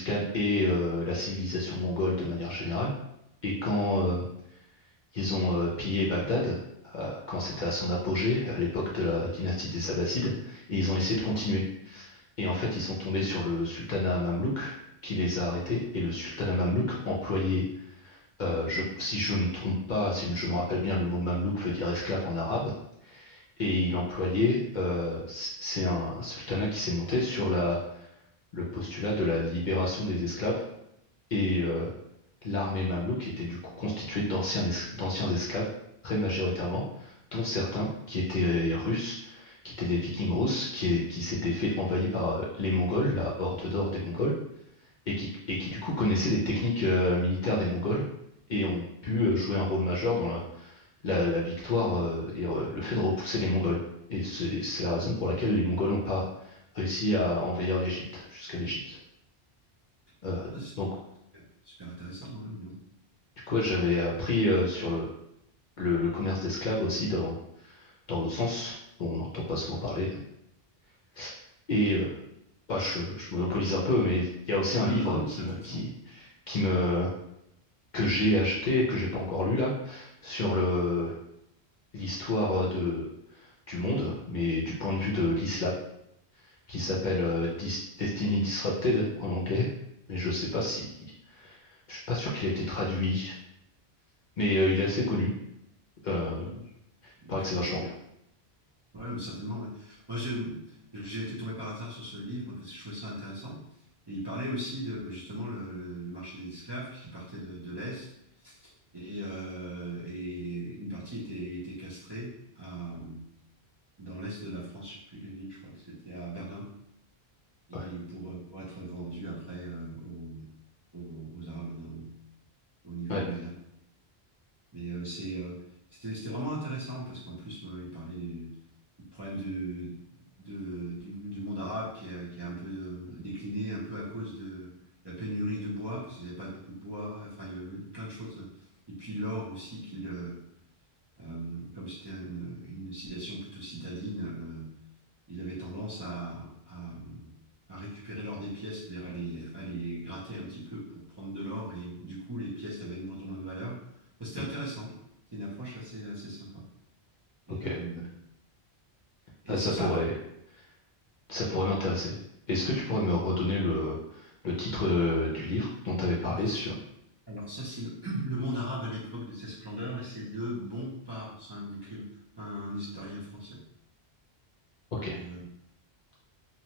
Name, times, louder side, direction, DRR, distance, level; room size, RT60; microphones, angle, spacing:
voice 1, 0.0-2.9 3.4-4.3 5.1-6.6 6.8-14.8 15.0-17.6 17.9-22.7 23.0-28.1 28.5-30.6 31.3-31.9 32.4-35.7 36.0-44.3 45.1-48.0 48.5-53.8 54.1-59.0 60.2-60.5 60.8-60.9 63.5-65.1 65.8-67.3 67.6-68.7 69.0-70.2 71.2-71.3 71.7-72.2 72.7-77.1 77.9-81.1 81.9-83.0 83.3-85.7 86.7-89.7 90.1-90.9 91.3-91.6 91.9-93.4 94.4-95.3 96.0-96.4 97.0-97.9 117.7-117.9 123.1-123.2 157.6-157.7 159.5-160.1 161.3-162.2 162.5-166.7 174.9-175.2, left 2 dB, 55° left, -4 dB, 0.6 m, -29 dB
voice 2, 61.3-62.8 74.8-76.0 94.7-94.8 96.5-96.7 97.2-97.7 98.9-103.6 104.1-108.1 108.4-113.2 114.0-116.7 117.7-120.5 120.9-122.1 122.8-123.5 124.7-125.6 126.0-128.5 129.1-130.0 130.4-134.7 135.0-140.4 141.2-144.7 145.3-147.3 147.7-153.8 154.2-155.0 155.3-156.6 157.5-158.1 159.4-160.0 166.2-166.6 167.3-172.1 172.4-173.6 175.1-175.4, right 1 dB, 30° right, -9 dB, 0.6 m, -38 dB
2.7 x 2.1 x 2.9 m, 0.79 s
omnidirectional pair, 1.1 m